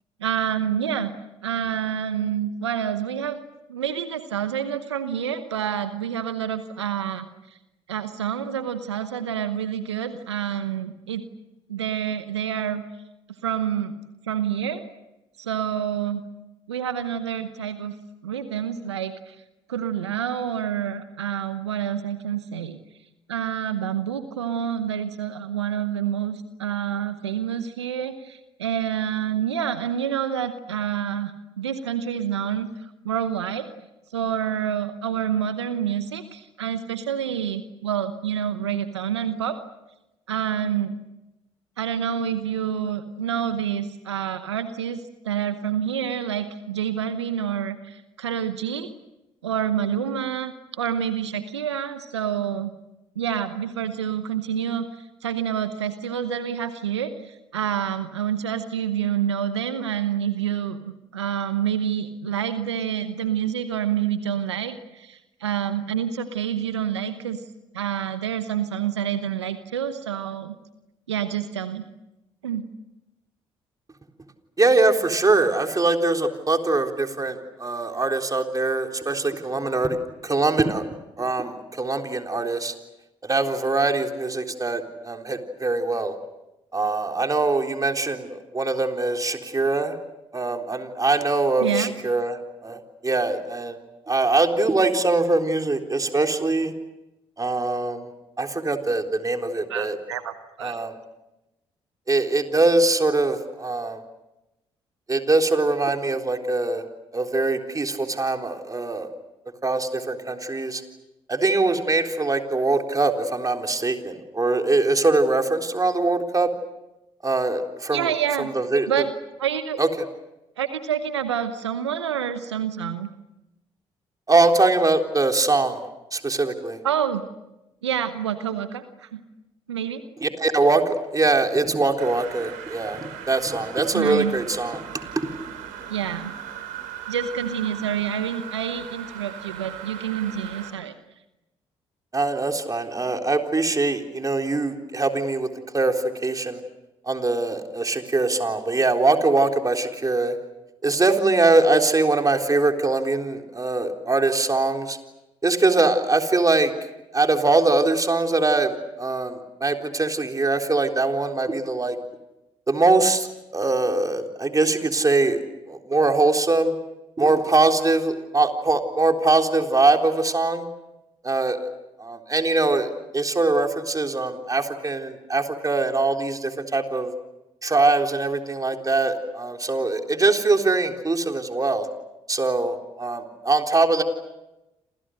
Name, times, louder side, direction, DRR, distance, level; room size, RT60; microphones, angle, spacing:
voice 1, 0.2-1.1 1.4-3.4 3.7-7.6 7.9-11.2 11.7-12.8 13.4-14.0 14.2-14.8 15.4-16.2 16.7-18.0 18.2-19.4 19.7-22.8 23.3-33.7 34.1-39.6 40.3-41.0 41.8-48.9 49.4-52.7 53.2-67.4 67.7-70.6 71.1-71.8 72.4-72.6 91.6-91.9 99.7-100.8 117.9-118.5 118.9-119.1 119.4-119.8 120.6-123.1 126.8-127.2 127.8-129.2 129.7-130.0 133.9-134.3 135.9-136.4 137.1-140.9, right 9 dB, 90° right, 11 dB, 0.9 m, -27 dB
voice 2, 74.6-80.0 80.2-80.8 81.2-82.7 83.2-86.1 86.7-89.9 90.3-93.8 94.1-96.7 97.4-98.1 98.4-100.0 100.6-100.9 102.1-104.0 105.1-106.8 107.1-109.1 109.6-110.8 111.3-116.5 117.2-118.1 118.5-118.9 119.8-119.9 124.3-125.8 126.1-126.8 130.2-134.8 135.2-135.3 142.1-146.6 147.1-150.4 150.8-155.0 155.4-156.7 157.1-162.0 162.7-163.3 163.5-165.4 165.7-166.7 167.2-170.7 171.2-171.7 172.0-177.1 177.6-181.9 182.3-184.0, right 3 dB, 25° right, 4 dB, 3.8 m, -22 dB
sound 1, 132.0-140.7, right 9 dB, 70° right, 4.2 m, -38 dB
29.5 x 27.5 x 6.5 m, 0.96 s
hypercardioid pair, 45°, 14 cm